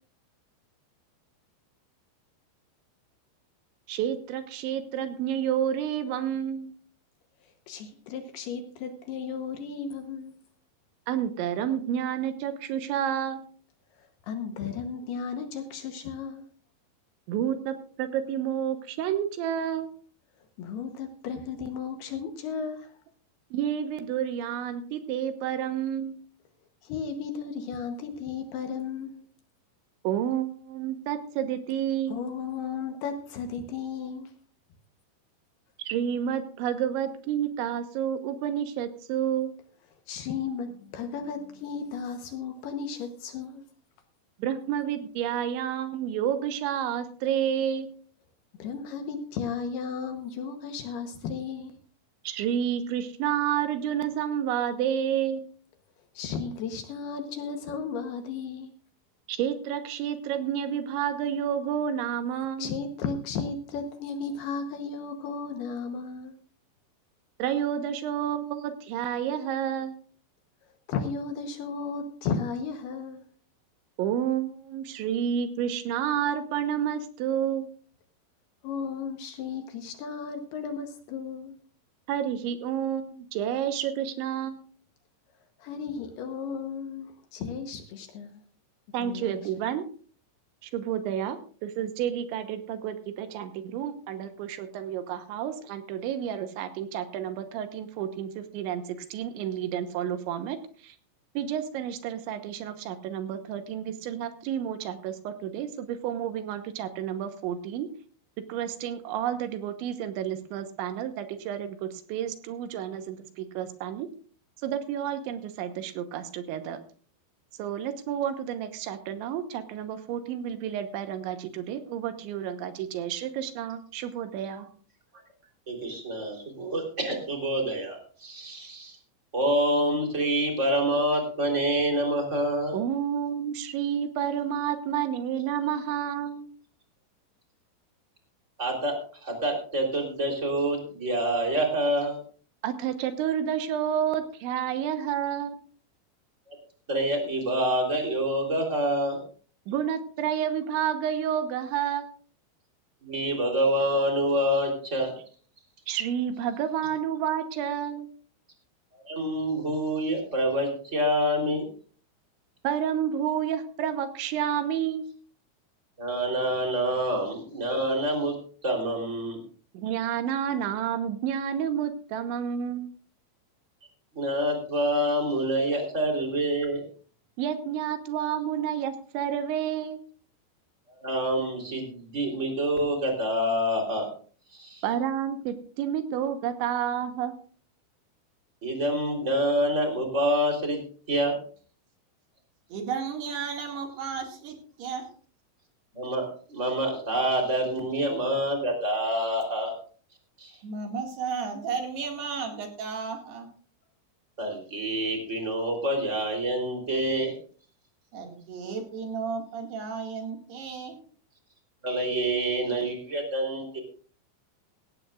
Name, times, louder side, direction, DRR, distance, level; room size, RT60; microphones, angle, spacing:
voice 1, 3.9-6.7 11.1-13.5 17.3-19.9 23.5-26.2 30.0-32.2 35.8-39.5 44.4-47.9 52.2-55.5 59.3-62.7 67.4-70.0 74.0-77.7 82.1-84.6 88.9-89.8 90.6-100.6 100.8-101.0 101.3-107.9 108.5-114.1 114.6-116.8 117.6-124.7 132.7-136.5 142.6-145.6 149.7-152.1 155.9-158.1 162.6-165.0 169.7-172.9 177.4-180.0 184.8-187.3, right 9 dB, 85° right, 8 dB, 3.4 m, -30 dB
voice 2, 7.4-10.4 14.0-16.5 20.6-22.9 26.8-29.3 32.1-34.3 40.1-43.6 48.6-51.7 56.1-58.7 62.6-66.4 70.9-73.2 78.6-81.6 85.6-88.4 89.0-89.4, left 6 dB, 70° left, 6 dB, 2.7 m, -34 dB
voice 3, 125.7-129.0 129.3-132.8 138.6-142.2 146.5-146.6 146.9-149.2 153.0-155.2 158.9-161.7 166.0-168.3 168.6-169.4 174.1-176.9 180.9-184.1 184.5-184.8 188.6-190.8 191.1-191.4 195.9-199.7 200.4-200.6 204.4-207.3 211.8-213.8, right 1 dB, 15° right, 1 dB, 3.2 m, -27 dB
voice 4, 192.7-195.1 200.6-203.5 208.1-211.0, right 5 dB, 65° right, 3 dB, 4.0 m, -34 dB
17.5 x 15.5 x 2.5 m, 0.43 s
omnidirectional pair, 5.3 m